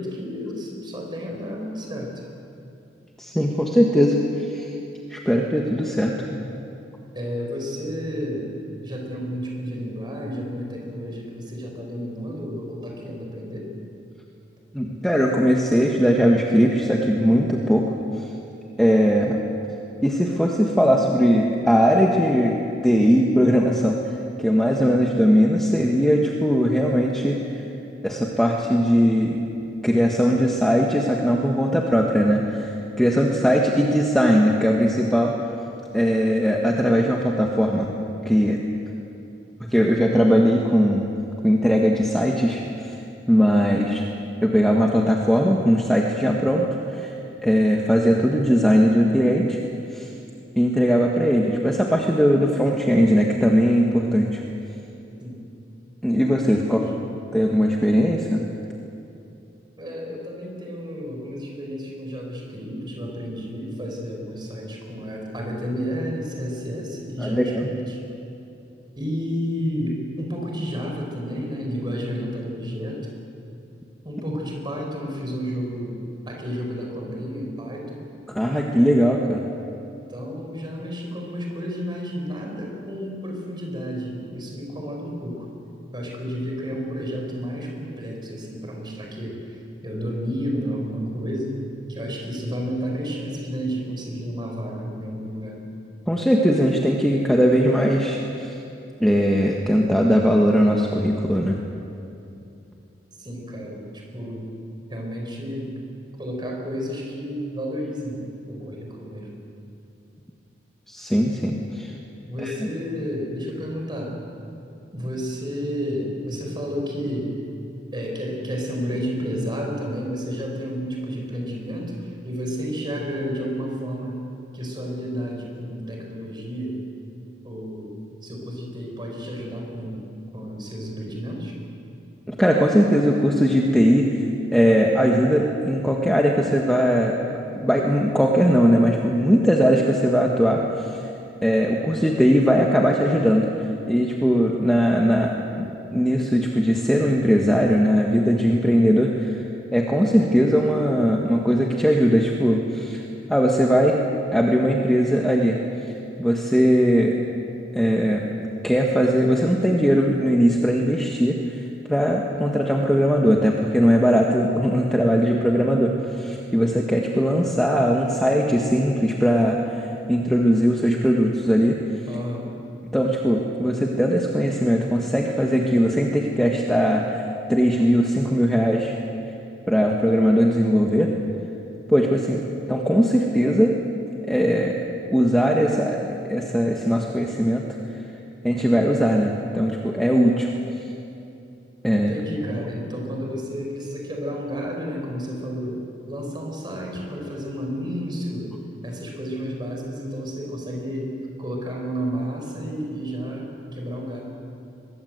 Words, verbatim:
Que só tenha dado certo. Sim, com certeza. Espero que dê tudo certo. É, você já tem algum tipo de linguagem, alguma tecnologia que você já está dominando ou está querendo aprender? Cara, eu comecei a estudar JavaScript, só que muito pouco. É, E se fosse falar sobre a área de T I e programação, que eu mais ou menos domino, seria, tipo, realmente essa parte de criação de site, só que não por conta própria, né? Criação de site e design, que é o principal, é, através de uma plataforma. Que, porque eu já trabalhei com, com entrega de sites, mas eu pegava uma plataforma com um site já pronto, é, fazia todo o design do cliente e entregava para ele. Tipo, essa parte do, do front-end, né, que também é importante. E você, qual- tem alguma experiência? É, eu também tenho algumas experiências com JavaScript. Eu aprendi a fazer alguns sites com H T M L, C S S e Ah, legal. JavaScript. E um pouco de Java também, né? Linguagem orientada a objeto. Um pouco de Python. Eu fiz um jogo, aquele jogo da cobrinha em Python. Ah, que legal, cara. Então já mexi com algumas coisas, mas nada com profundidade. Isso me incomoda um pouco. Eu acho que eu devia criar um projeto mais complexo, assim, para mostrar que eu domino alguma coisa, que eu acho que isso vai aumentar minhas chances, né, de conseguir uma vaga em algum lugar. Com certeza, a gente tem que cada vez mais é, tentar dar valor ao nosso currículo, né? Sim, cara, tipo, realmente colocar coisas que valorizem o currículo mesmo. Sim, sim. Você, deixa eu perguntar, você, você falou que é, quer, quer ser um grande empresário também, você já tem algum tipo de empreendimento e você enxerga de alguma forma que sua habilidade com tecnologia ou seu curso de T I pode te ajudar com, com os seus empreendimentos? Cara, com certeza o curso de T I é, ajuda em qualquer área que você vai, vai. Em qualquer não, né? Mas por muitas áreas que você vai atuar, é, o curso de T I vai acabar te ajudando. E, tipo, na, na, nisso, tipo, de ser um empresário, na vida de um empreendedor, é com certeza uma, uma coisa que te ajuda. Tipo, ah, você vai abrir uma empresa ali. Você é, quer fazer. Você não tem dinheiro no início para investir para contratar um programador, até porque não é barato um trabalho de programador. E você quer, tipo, lançar um site simples para introduzir os seus produtos ali. Aham. Então, tipo, você tendo esse conhecimento, consegue fazer aquilo sem ter que gastar três mil, cinco mil reais para um programador desenvolver. Pô, tipo assim, então com certeza é, usar essa, essa, esse nosso conhecimento a gente vai usar, né? Então, tipo, é útil. Entendi, cara. Então, quando você precisa quebrar um galho, né, como você falou, lançar um site para fazer um anúncio, essas coisas mais básicas, então você consegue colocar a mão na massa e, e já quebrar um galho.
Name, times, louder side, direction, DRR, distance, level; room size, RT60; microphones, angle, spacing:
voice 1, 0.0-2.1 7.1-8.5 8.8-13.7 55.2-55.4 56.6-57.1 59.8-68.0 69.0-73.0 74.0-76.0 76.3-78.1 80.1-85.5 85.9-91.6 91.9-95.6 103.2-104.5 104.9-105.7 106.2-109.3 112.2-114.1 114.9-117.3 117.9-124.2 124.5-126.8 127.4-127.9 128.2-130.0 130.3-131.5 172.1-172.5 191.9-195.8 196.1-198.5 198.8-201.1 201.4-204.2, equal, 25° right, 0 dB, 5.5 m, -31 dB
voice 2, 3.2-4.2 4.5-4.7 5.1-6.4 14.7-17.9 18.8-19.4 20.0-22.6 22.8-24.0 24.4-27.4 28.0-29.4 29.8-32.7 33.0-35.3 35.9-37.9 38.2-38.6 39.7-41.0 41.4-42.6 43.3-44.0 44.4-46.6 46.9-47.1 47.4-49.6 49.9-50.1 50.6-54.4 56.0-56.8 57.3-58.4 67.2-67.7 78.3-79.4 96.1-98.5 99.0-101.5 110.9-111.9 112.4-112.5 132.4-134.1 134.5-140.9 141.4-143.5 143.9-149.3 149.7-153.0 153.3-154.0 154.3-155.6 156.2-157.1 157.7-158.2 158.6-161.6 161.9-171.8 172.9-177.2 177.5-178.9 179.7-181.1 181.9-182.4 182.7-183.8 184.3-184.8 185.1-187.6 188.4-190.5 191.8-192.1, equal, ahead, -1 dB, 1.5 m, -19 dB
23.5 x 22.5 x 8.0 m, 2.7 s
head